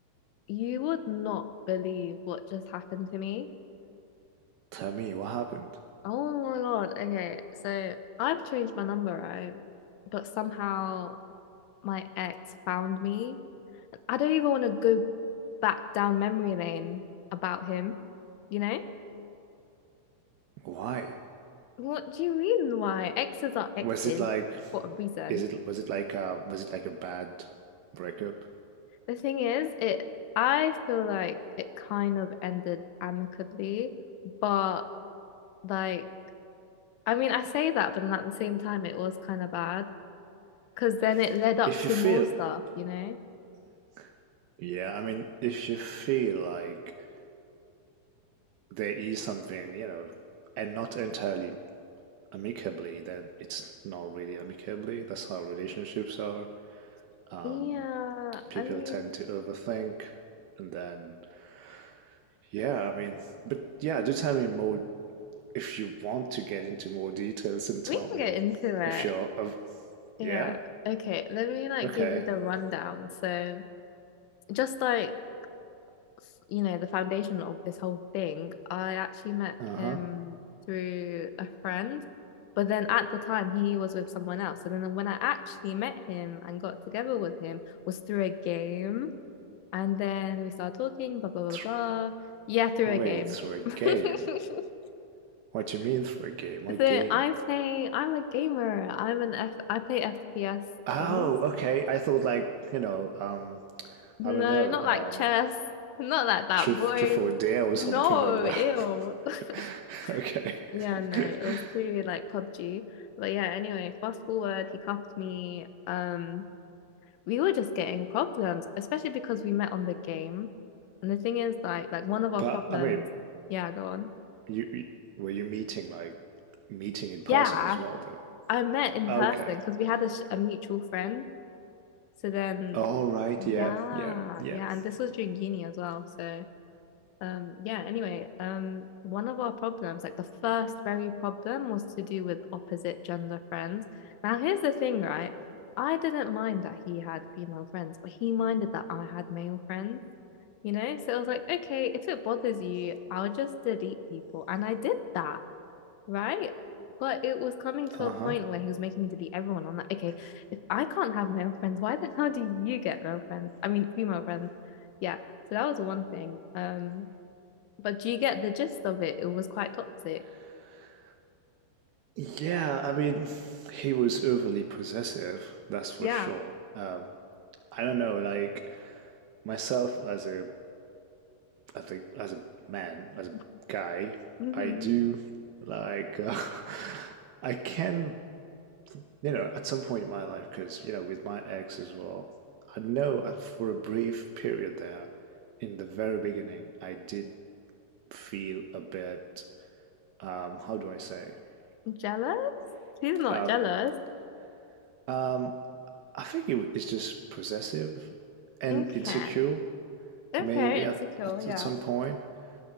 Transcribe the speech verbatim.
You would not believe what just happened to me. Tell me what happened. Oh my God. Okay, so I've changed my number, right? But somehow my ex found me. I don't even want to go back down memory lane about him, you know? Why? What do you mean why? Exes are Was it exes like, for a is reason. it was it like uh was it like a bad breakup? The thing is, it I feel like it kind of ended amicably, but like I mean I say that, but then at the same time it was kind of bad. Because then it led up If you to more feel, stuff, you know? yeah, I mean, if you feel like there is something, you know, and not entirely amicably, then it's not really amicably. That's how relationships are. Yeah, I People mean, tend to overthink, and then, yeah, I mean, but yeah, do tell me more if you want to get into more details and we tell can me get into if it. you're, uh, yeah, Yeah. Okay, let me like give you okay, the rundown. So, just like, you know, the foundation of this whole thing, I actually met uh huh, him through a friend, but then at the time he was with someone else. And then when I actually met him and got together with him was through a game. And then we started talking, blah, blah, blah, blah. Yeah, through a wait, game. through a game. What do you mean through a game? What So game? I play, I'm a gamer. I'm an F, I play F P S games. Oh, okay. I thought like, you know, um, I don't No, know, not like um, chess. Not like that, truth, truth boy. or dare or something like No, ew. that. Okay. Yeah, no, it was clearly like P U B G. But yeah, anyway, fast forward, he cuffed me. Um, we were just getting problems, especially because we met on the game. And the thing is, like, like one of our But I mean, problems. Yeah, go on. you, you were you meeting like meeting in person as Yeah, well I met in then? person Okay. because we had a, sh- a mutual friend. So then, All right. Yeah. Yeah. yeah, Yeah. yeah, and this was during uni as well. So um, yeah, anyway, um, one of our problems, like the first very problem, was to do with opposite gender friends. Now, here's the thing, right? I didn't mind that he had female friends, but he minded that I had male friends, you know? So I was like, okay, if it bothers you, I'll just delete people. And I did that, right? But it was coming to Uh a huh. point where he was making me delete everyone. I'm like, okay, if I can't have male friends, why the hell do you get male friends? I mean, female friends. Yeah, so that was one thing. Um, but do you get the gist of it? It was quite toxic. Yeah. I mean, he was overly possessive. That's for Yeah. sure. Um, I don't know. Like myself as a as a as a man, as a guy, I Mm-hmm. do like uh, I can, you know, at some point in my life, because you know, with my ex as well, I know uh, for a brief period there, in the very beginning, I did feel a bit. Um, how do I say? Jealous? He's not Um, jealous. um, I think it, it's just possessive and Okay. insecure, Okay, maybe at, insecure, at, at yeah. some point.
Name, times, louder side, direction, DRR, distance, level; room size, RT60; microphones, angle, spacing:
voice 1, 0.5-3.5 6.0-9.6 10.1-11.2 11.8-12.4 12.7-13.4 14.1-15.1 15.6-17.0 17.3-18.0 18.5-18.9 21.8-24.3 24.7-25.4 29.1-30.1 30.4-33.9 34.4-34.8 35.6-36.1 37.1-39.9 40.8-43.2 57.4-59.1 67.9-69.1 70.2-70.5 70.9-73.6 74.5-75.1 76.5-80.4 80.7-82.0 82.6-87.6 87.9-89.1 89.7-92.1 92.5-93.4 93.7-94.6 96.7-100.7 101.0-101.3 104.2-105.5 106.0-107.3 107.8-109.7 110.0-110.2 110.7-112.9 113.2-116.5 117.3-120.5 121.0-123.0 123.5-124.1 127.3-127.8 128.5-131.3 132.2-132.8 133.4-136.5 137.2-143.9 144.2-145.3 145.8-150.0 150.6-155.4 156.1-156.5 157.0-164.5 165.0-165.2 165.5-167.1 167.8-170.2 176.0-176.3 183.3-183.4 184.4-184.9 201.9-202.5 203.0-203.9 208.7-209.3 210.3-210.9 211.2-211.7, left 10 dB, 90° left, 11 dB, 3.4 m, -31 dB
voice 2, 4.7-5.7 20.6-21.2 23.8-24.7 25.3-27.5 27.9-28.4 41.7-42.3 44.0-44.1 44.6-46.9 48.7-50.2 50.6-51.6 52.3-57.0 57.3-57.8 58.5-60.2 60.6-62.2 62.5-64.9 65.5-68.3 68.9-69.8 70.2-70.6 71.8-72.2 79.6-80.1 91.5-91.7 92.9-94.1 95.5-97.1 100.9-105.2 106.6-108.9 109.5-111.8 122.4-123.1 124.5-124.9 125.2-126.1 126.7-128.2 129.1-129.6 132.7-134.6 157.9-158.4 170.3-171.1 172.2-177.1 177.7-179.1 179.5-180.5 181.7-183.4 183.7-184.2 184.5-185.3 185.6-187.2 187.4-188.2 188.9-192.3 192.7-195.1 195.6-197.3 198.1-199.4 200.2-201.4 203.3-203.5 205.1-205.5 206.1-208.1 208.6-209.6 210.4-211.0 211.2-212.6, right 8 dB, 85° right, 6 dB, 2.2 m, -33 dB
23.5 x 18.0 x 6.6 m, 2.7 s
omnidirectional pair, 5.5 m